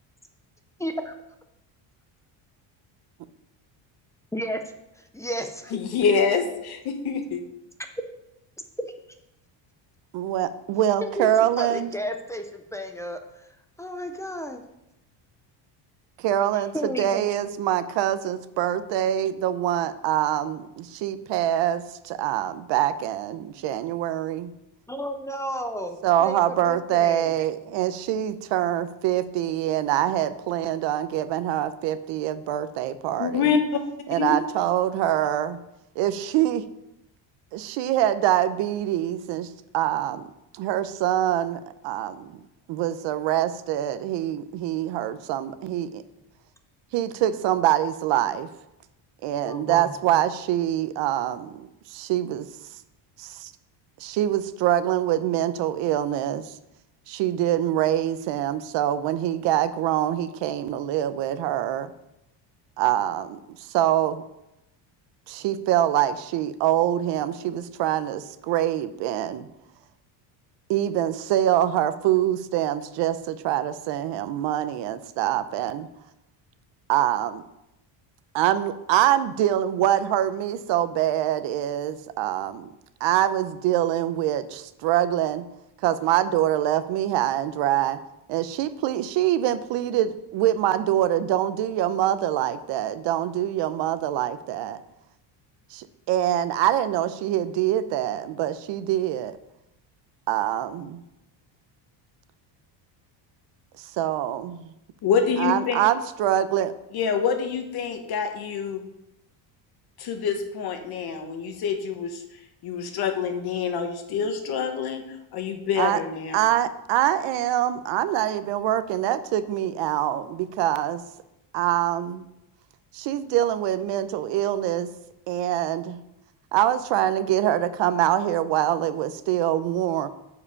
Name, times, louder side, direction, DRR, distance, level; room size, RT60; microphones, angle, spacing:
voice 1, 0.8-1.1 4.3-4.6 5.0-5.8 8.8-8.9 11.0-11.3 11.6-13.5 13.8-14.6 16.7-17.2 24.9-27.3 49.4-49.9, equal, 5° left, 6 dB, 0.4 m, -32 dB
voice 2, 5.7-7.4 33.2-33.8 34.2-34.3 105.0-105.9 106.9-108.8 110.0-112.2 112.6-115.0 115.3-116.4, left 6 dB, 50° left, 5 dB, 1.3 m, -26 dB
voice 3, 10.1-11.9 16.2-16.7 17.0-24.5 26.0-33.5 34.1-35.6 36.0-36.6 37.5-42.4 42.7-46.0 46.9-48.5 49.2-52.5 53.2-53.5 54.0-56.5 57.1-61.9 62.8-64.2 65.3-69.5 70.7-75.9 76.9-77.4 78.3-82.7 83.0-85.4 85.8-88.0 88.3-94.8 95.7-99.4 100.3-101.0 103.8-104.7 105.4-106.7 115.8-116.0 116.3-121.0 121.5-122.2 122.9-124.9 125.3-126.0 126.5-130.1, right 12 dB, 65° right, 13 dB, 0.7 m, -24 dB
9.8 x 4.9 x 5.6 m, 0.88 s
cardioid pair, 155°, 47 cm